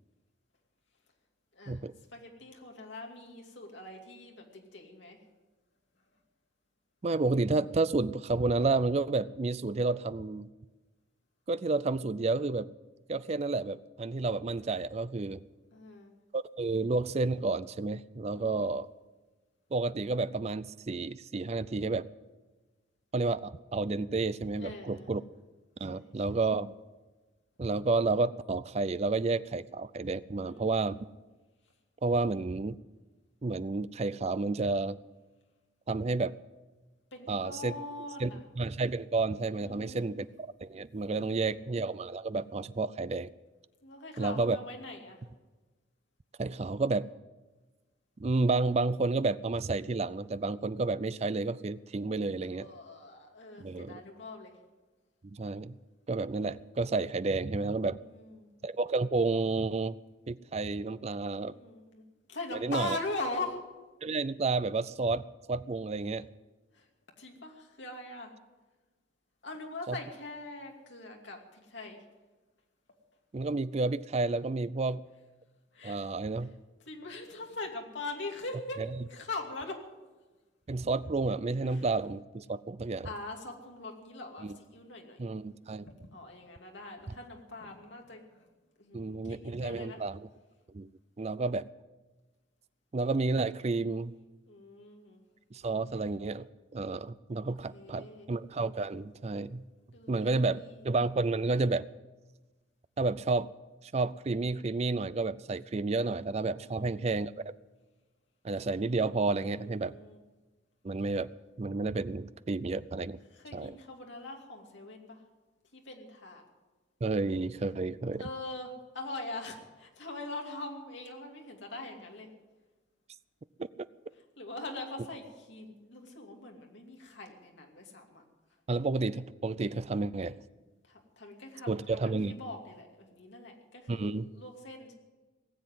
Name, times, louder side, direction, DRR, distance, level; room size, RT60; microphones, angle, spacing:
voice 1, 2.1-5.2 15.7-16.2 18.3-18.7 24.6-25.2 25.9-26.1 30.4-30.8 37.1-38.4 39.6-40.2 41.2-41.6 43.8-45.2 52.5-54.5 58.0-58.5 61.4-62.0 62.3-63.6 66.7-66.9 67.2-68.3 69.4-72.0 75.7-76.0 76.9-79.8 81.7-81.8 83.0-85.2 85.9-88.5 88.8-90.0 94.5-95.2 97.5-98.3 99.9-100.8 106.6-107.1 109.4-110.2 113.3-115.2 115.7-116.4 118.2-122.3 124.4-128.2 130.9-135.0, left 2 dB, 60° left, 1 dB, 2.6 m, -42 dB
voice 2, 7.0-10.5 11.5-12.7 13.1-15.4 16.3-18.9 19.7-22.1 23.1-25.2 25.8-26.7 27.6-31.0 32.0-32.8 33.4-35.0 35.9-36.4 37.3-37.7 38.2-38.3 38.6-40.3 40.6-43.3 44.2-44.6 46.4-47.1 48.2-52.7 53.6-54.0 55.2-55.8 56.1-58.0 58.6-60.0 60.3-61.5 62.5-63.0 64.0-66.2 69.9-70.0 73.3-75.0 75.8-76.5 78.8-78.9 80.7-83.1 84.4-84.5 85.2-85.9 87.1-87.2 88.9-90.3 90.7-90.9 91.2-91.7 92.9-94.1 95.5-96.5 96.7-99.6 100.1-101.9 103.0-103.5 103.8-107.3 108.4-110.0 110.8-111.3 111.6-113.2 113.5-113.8 117.0-118.2 123.6-123.9 128.7-130.4 131.7-132.3 133.9-134.3, right 3 dB, 30° right, 16 dB, 0.4 m, -31 dB
19.0 x 7.8 x 9.3 m, 1.2 s
head